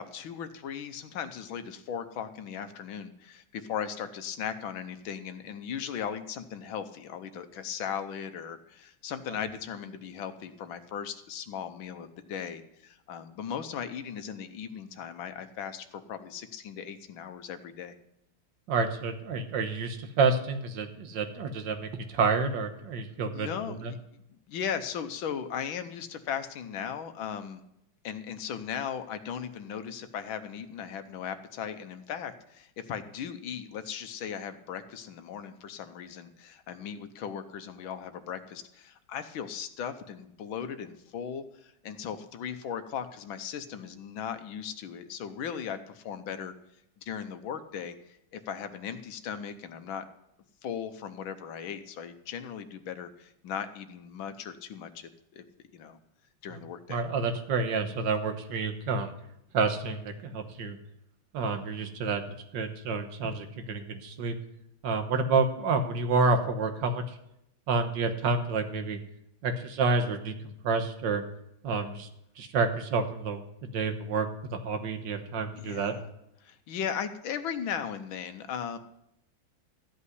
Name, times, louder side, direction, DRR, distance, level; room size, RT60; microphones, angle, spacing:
voice 1, 0.0-17.9 23.3-24.0 24.5-27.6 28.0-46.5 47.0-47.9 48.3-50.1 50.6-55.4 55.7-56.0 56.4-57.0 75.6-76.0 76.4-78.8, left 8 dB, 85° left, 10 dB, 1.7 m, -37 dB
voice 2, 18.7-23.9 56.5-56.6 56.9-59.1 59.5-60.8 61.3-62.2 62.5-64.4 64.8-67.2 67.7-69.0 69.4-71.2 71.6-72.1 72.4-75.9, right 4 dB, 65° right, 7 dB, 1.8 m, -29 dB
14.0 x 5.6 x 9.6 m, 0.80 s
omnidirectional pair, 2.1 m